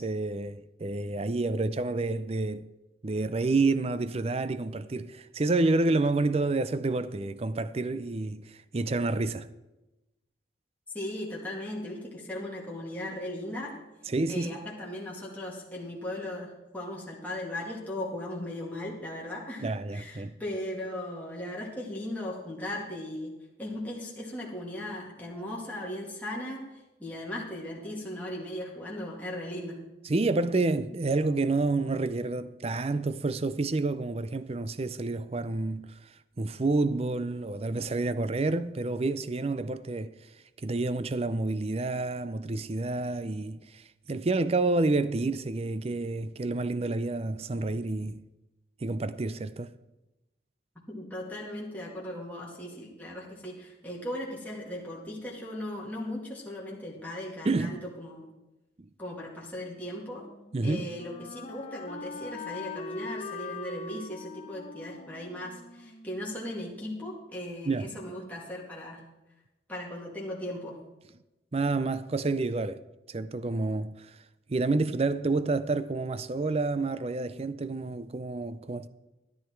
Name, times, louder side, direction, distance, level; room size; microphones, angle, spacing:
voice 1, 0.0-2.7 3.0-9.5 14.1-14.5 19.6-20.3 30.1-35.9 36.4-40.1 40.6-48.2 48.8-49.7 57.4-57.8 58.8-58.9 60.5-60.9 67.7-67.9 71.5-72.8 73.1-74.1 74.5-78.9, right 3 dB, 35° right, 0.5 m, -29 dB
voice 2, 10.9-13.8 14.3-29.8 50.9-58.3 59.0-60.3 60.6-69.0 69.7-70.8, left 1 dB, 10° left, 2.4 m, -38 dB
Wind instrument woodwind instrument, 60.1-66.9, left 3 dB, 40° left, 0.9 m, -42 dB
13.0 x 11.0 x 4.6 m
head